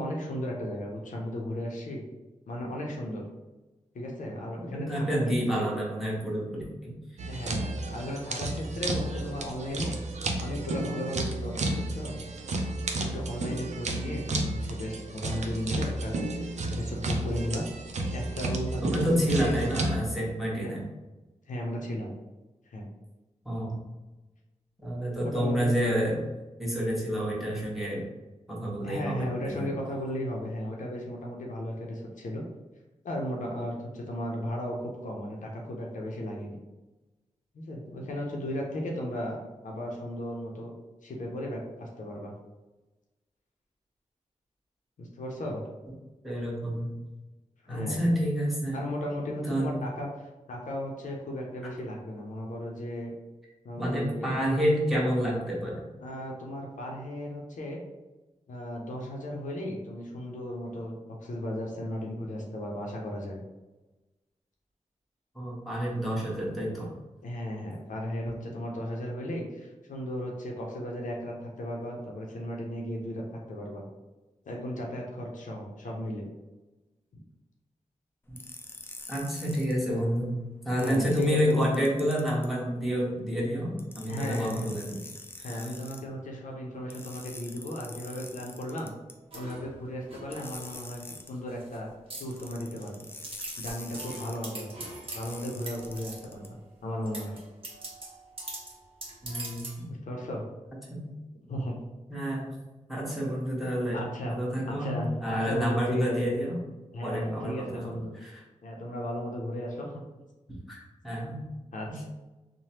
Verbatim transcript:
অনেক সুন্দর একটা জায়গা বুঝছো, আমি তো ঘুরে আসছি, মানে অনেক সুন্দর। ঠিক আছে, আর এটা এখানে তো একটা থাকার, দ্বীপ আলাদা মনে হয় পুরোপুরি। হ্যাঁ, আর এখানে থাকার ক্ষেত্রে হচ্ছে তোমার অনলাইনে অনেকগুলো ভালোভাবে রিভিউ আছে বুঝছো। তুমি অনলাইনে ধরে গিয়ে হচ্ছে বেশ ভালোভাবে নিয়ে একটা রিসোর্ট বুক করে নিবা। একটা রুম তোমরা হচ্ছে, তো ছিলা তাই না সেন্ট মার্টিনে? হ্যাঁ আমরা ছিলাম, হ্যাঁ। ও, তাহলে তো তোমরা মোটামুটি, যে রিসোর্টে ছিল ওইটার সঙ্গে কথা বললেই হ্যাঁ হবে, হ্যাঁ ওটার তাই না? সঙ্গে কথা বললেই হবে, হ্যাঁ ওটা বেশ মোটামুটি ভালো একটা রিসোর্ট ছিল। আর মোটা আর হচ্ছে তোমার ভাড়াও খুব কম, মানে টাকা খুব একটা বেশি লাগেনি। ঠিক আছে, ওইখানে হচ্ছে দুই রাত থেকে তোমরা আবার সুন্দর মতো শিপে করে ব্যাক আসতে পারবা। বুঝতে পারছো? এরকম। হ্যাঁ, আচ্ছা ঠিক আছে। আর মোটামুটি তো হচ্ছে তোমার টাকা, টাকাও হচ্ছে খুব একটা বেশি লাগবে না, মনে করো যে আহ, মানে মোটামুটি পার হেড কেমন লাগতে পারে? আহ, তোমার পার হেড হচ্ছে আহ, দশ হাজার হইলেই তুমি সুন্দর মতো কক্সবাজার সেন্ট মার্টিন ঘুরে আসতে পারবে আশা করা যায়। ও, পার হেড দশ হাজার তাই তো? হ্যাঁ হ্যাঁ, পার হেড হচ্ছে তোমার দশ হাজার হইলেই সুন্দর হচ্ছে কক্সবাজারে এক রাত থাকতে পারবা, তারপরে সেন্ট মার্টিনে গিয়ে দুই রাত থাকতে পারবা, একদম যাতায়াত খরচ সহ সব মিলে। আচ্ছা ঠিক আছে বন্ধু, তাহলে হ্যাঁ হচ্ছে ঠিক তুমি আছে ওই বন্ধু। কন্ট্যাক্ট গুলো নাম্বার দিও, দিয়ে দিও, আমি হ্যাঁ তাহলে হ্যাঁ কথা হ্যাঁ, বলে নিই। হ্যাঁ আমি তোমাকে হচ্ছে সব ইনফরমেশন তোমাকে দিয়ে দিব, আর যেভাবে প্ল্যান করলাম ওইভাবে ঘুরে আসতে পারলে আমার মনে হয় খুব সুন্দর একটা ট্যুর তোমরা দিতে পারবে। জার্নিটা খুব ভালো হবে আর কি, ভালো মতো ঘুরে ঘুরে আসতে পারবা আমার মনে হয়। হুম, বুঝতে পারছো? আচ্ছা। হ্যাঁ, আচ্ছা বন্ধু তাহলে আচ্ছা, ভালো থাকো। আচ্ছা, আর আচ্ছা বন্ধু নাম্বার ঠিক গুলো আছে। দিয়ে দিও, হ্যাঁ পরে হ্যাঁ আবার ঠিক আছে কথা হবে। বন্ধু। হ্যাঁ তোমরা ভালো মতো ঘুরে আসো। হ্যাঁ। আচ্ছা।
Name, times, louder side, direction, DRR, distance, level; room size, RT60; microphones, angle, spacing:
voice 1, 0.0-2.0 2.5-3.2 3.9-5.2 5.5-5.7 7.3-12.2 13.0-17.6 18.1-19.9 20.6-20.8 21.5-22.1 22.7-22.9 25.2-25.7 28.8-32.4 33.0-36.6 37.5-39.4 39.6-40.7 41.0-42.3 45.0-45.6 47.6-48.1 48.7-53.1 53.6-54.3 56.0-57.8 58.5-63.4 67.2-73.2 73.5-73.8 74.4-76.3 77.1-77.2 79.9-80.1 80.8-81.7 84.1-84.7 85.4-88.9 89.3-91.0 91.3-91.9 92.2-93.1 93.6-94.7 95.1-96.4 96.8-97.4 99.9-100.4 101.5-101.8 103.9-104.4 104.7-106.2 106.9-108.1 108.6-110.0 111.7-112.1, equal, 75° left, -1 dB, 0.6 m, -35 dB
voice 2, 4.7-7.0 18.8-20.8 23.4-23.8 24.8-26.2 26.6-28.0 28.5-29.7 46.2-46.9 47.7-48.8 49.5-49.8 53.8-55.9 65.3-66.9 79.1-80.4 80.6-85.0 99.2-99.9 100.9-101.2 102.1-102.5 102.9-106.6 107.0-107.9 108.2-108.4 110.7-111.4 111.9-112.0, equal, ahead, -5 dB, 1.1 m, -29 dB
sound 1, 7.2-20.0, right 2 dB, 60° right, 0.4 m, -32 dB
sound 2, 78.4-79.7 80.8-82.5 83.8-86.0 86.9-89.1 90.3-91.3 92.2-94.5 95.2-96.5, left 2 dB, 15° left, 0.4 m, -45 dB
sound 3, 89.3-90.9 91.4-91.8 92.1-92.9 93.2-96.5 97.0-99.8, right 2 dB, 45° right, 0.8 m, -43 dB
3.1 x 2.1 x 2.8 m, 1.1 s
cardioid pair, 60°, 13 cm